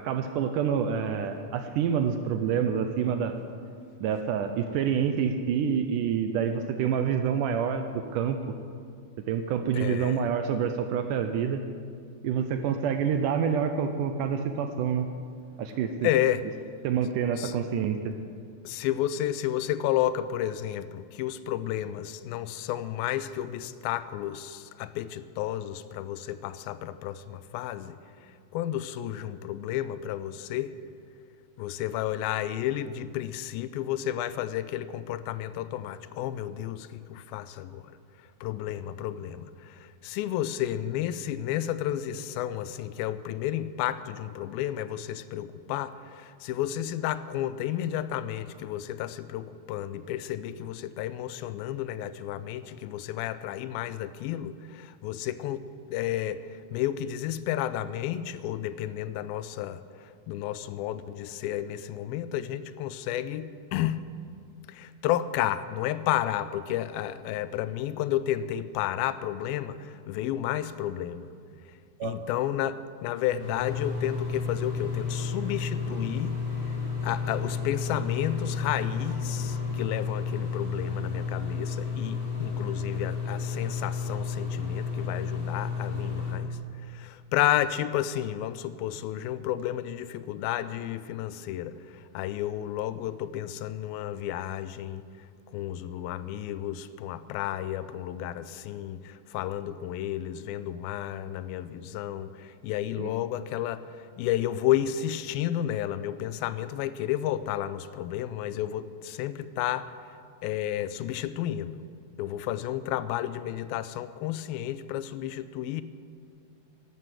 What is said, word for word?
acaba se colocando é, acima dos problemas, acima da, dessa experiência em si, e daí você tem uma visão maior do campo, você tem um campo de visão maior sobre a sua própria vida, e você consegue lidar melhor com, com cada situação, né? Acho que se, é, você manter essa consciência. Se você, se você coloca, por exemplo, que os problemas não são mais que obstáculos apetitosos para você passar para a próxima fase, quando surge um problema para você, você vai olhar ele, de princípio, você vai fazer aquele comportamento automático. Oh, meu Deus, o que eu faço agora? Problema, problema. Se você, nesse, nessa transição, assim, que é o primeiro impacto de um problema, é você se preocupar, se você se dá conta imediatamente que você está se preocupando e perceber que você está emocionando negativamente, que você vai atrair mais daquilo, você é, meio que desesperadamente, ou dependendo da nossa, do nosso modo de ser aí nesse momento, a gente consegue trocar, não é parar, porque é, para mim, quando eu tentei parar problema, veio mais problema. Então, na, na verdade, eu tento o que fazer o que? Eu tento substituir a, a, os pensamentos raiz que levam àquele problema na minha cabeça e, inclusive, a, a sensação, o sentimento que vai ajudar a vir mais. Para, tipo assim, vamos supor, surge um problema de dificuldade financeira. Aí eu logo eu tô pensando numa viagem com os amigos, para uma praia, para um lugar assim, falando com eles, vendo o mar na minha visão, e aí logo aquela, e aí eu vou insistindo nela, meu pensamento vai querer voltar lá nos problemas, mas eu vou sempre estar é, substituindo, eu vou fazer um trabalho de meditação consciente para substituir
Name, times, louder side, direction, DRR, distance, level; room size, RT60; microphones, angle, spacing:
voice 1, 0.0-3.4 4.0-8.4 9.3-11.6 12.2-15.1 15.6-16.1 16.8-18.0 72.0-72.1 103.0-103.1, right 7 dB, 80° right, 7 dB, 2.0 m, -27 dB
voice 2, 9.7-10.2 16.0-16.4 17.4-17.5 18.6-28.0 28.5-30.7 31.6-37.9 38.4-55.6 55.9-59.8 60.3-64.0 64.7-71.3 72.0-76.4 77.0-95.0 95.5-103.8 104.2-109.9 110.4-111.8 112.2-115.8, left 12 dB, 85° left, 14 dB, 2.4 m, -31 dB
sound 1, 73.4-86.3, left 5 dB, 65° left, 5.6 m, -32 dB
sound 2, 73.7-79.8, equal, 50° right, 1.2 m, -43 dB
12.0 x 11.5 x 7.9 m, 2.2 s
omnidirectional pair, 4.2 m